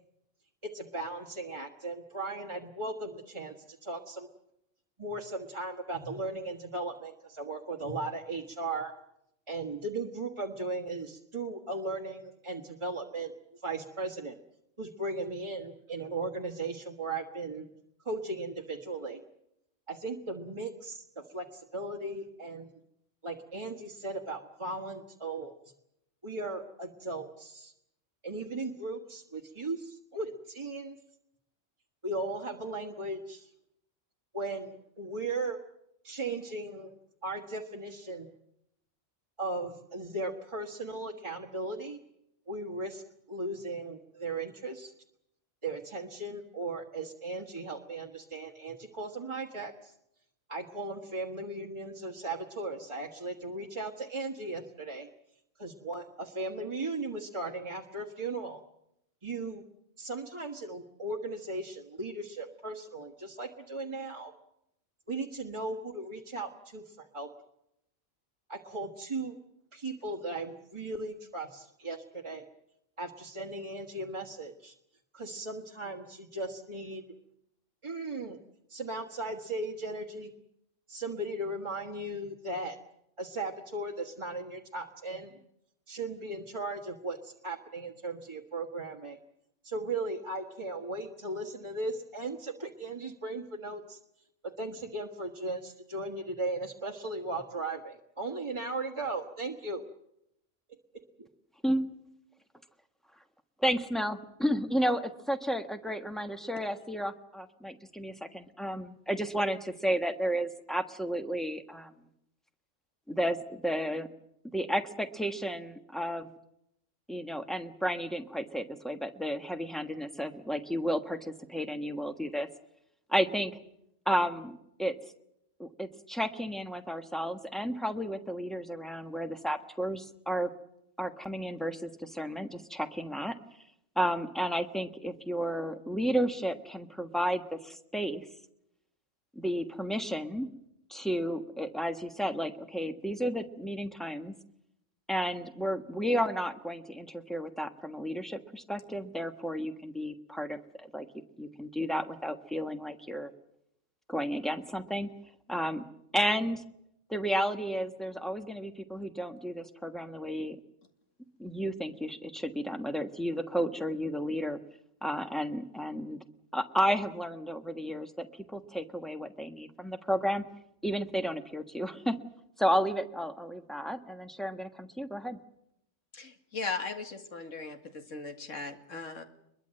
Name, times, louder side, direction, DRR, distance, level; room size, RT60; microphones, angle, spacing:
voice 1, 0.7-4.3 5.0-8.9 9.5-13.3 13.6-14.4 14.8-17.7 18.0-19.2 19.9-22.7 23.2-25.5 26.2-27.7 28.2-31.0 32.0-33.5 34.3-35.6 36.0-36.9 37.2-38.3 39.4-42.0 42.5-43.0 43.3-44.9 45.6-49.9 50.5-55.1 55.6-58.6 59.2-59.6 60.0-64.3 65.1-67.3 68.5-69.4 69.7-72.4 73.0-74.7 75.1-77.0 77.8-78.4 78.7-80.3 80.9-82.8 83.2-85.3 85.9-89.2 89.6-94.0 94.6-99.8, right 2 dB, 25° right, -2 dB, 1.6 m, -37 dB
voice 2, 103.6-111.9 113.1-114.1 114.5-116.3 117.1-122.5 123.1-123.6 124.0-124.5 124.8-125.0 125.6-130.5 131.0-133.4 134.0-138.2 139.3-140.5 140.9-144.3 145.1-151.1 151.4-153.3 154.1-155.1 155.5-155.8 156.1-156.6 157.1-160.6 161.4-164.6 165.0-166.2 166.5-170.4 170.8-172.2 172.6-175.4, equal, ahead, 7 dB, 1.2 m, -32 dB
voice 3, 176.1-179.2, left 4 dB, 80° left, 6 dB, 2.3 m, -38 dB
24.0 x 22.0 x 7.7 m, 0.81 s
omnidirectional pair, 1.3 m